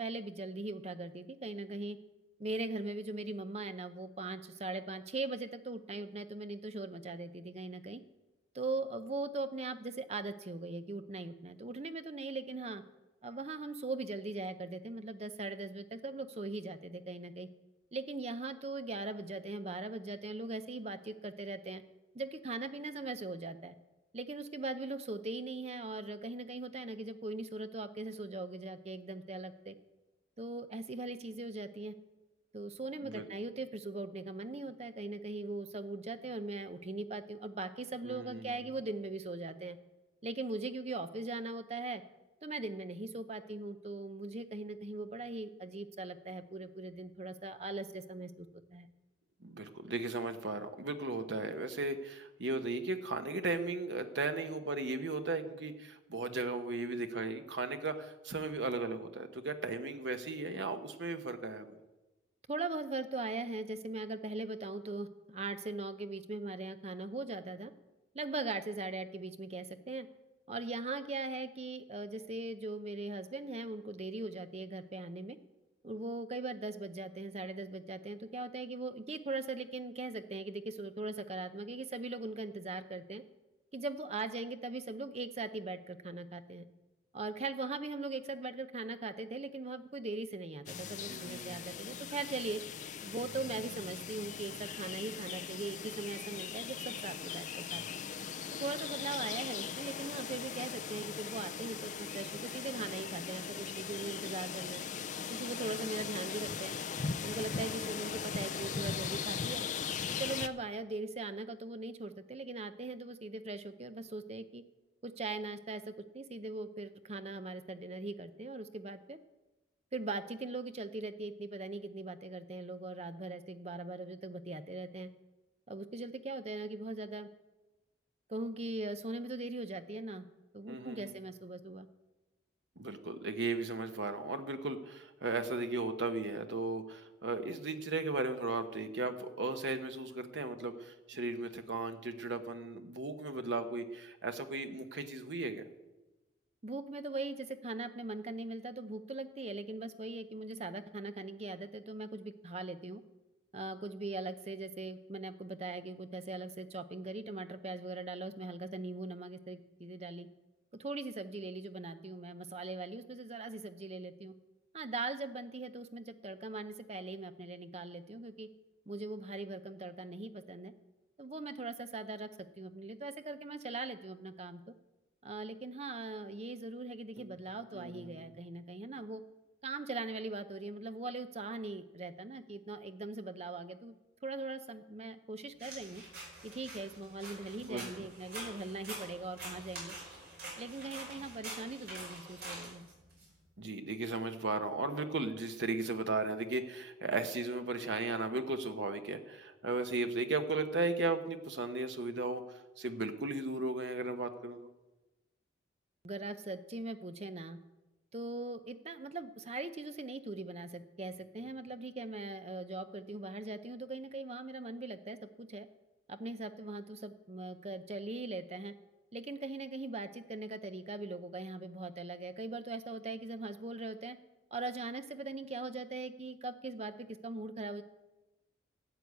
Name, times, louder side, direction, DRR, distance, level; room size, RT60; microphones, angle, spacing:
voice 1, 0.0-2.0 2.4-8.0 8.5-12.8 13.2-17.5 17.9-21.8 22.1-23.7 24.1-29.7 30.4-31.9 32.5-39.8 40.2-42.0 42.4-48.9 62.5-67.7 68.1-70.1 70.5-75.4 75.8-83.2 83.7-86.7 87.1-92.6 93.0-98.0 98.5-104.8 105.3-106.7 107.2-109.7 110.2-114.6 115.0-119.2 119.9-125.1 125.7-127.3 128.3-130.3 130.5-131.9 146.6-153.0 153.5-160.3 160.8-164.3 164.7-168.5 168.9-170.7 171.2-172.3 172.6-174.7 175.2-179.2 179.6-183.9 184.2-186.0 186.4-189.9 190.6-192.9 206.0-207.6 208.1-215.7 216.1-218.7 219.1-224.2 224.5-227.8, right 2 dB, 35° right, 11 dB, 0.7 m, -40 dB
voice 2, 38.0-38.5 49.4-61.7 91.1-91.8 130.7-131.1 132.8-145.6 177.2-177.3 177.7-178.3 187.6-187.9 193.6-204.6, right 3 dB, 80° right, 9 dB, 1.0 m, -36 dB
sound 1, 90.7-110.5, left 6 dB, 45° left, 0.5 m, -39 dB
sound 2, 185.6-193.3, right 2 dB, 55° right, 5.7 m, -46 dB
12.5 x 7.8 x 8.3 m, 1.1 s
head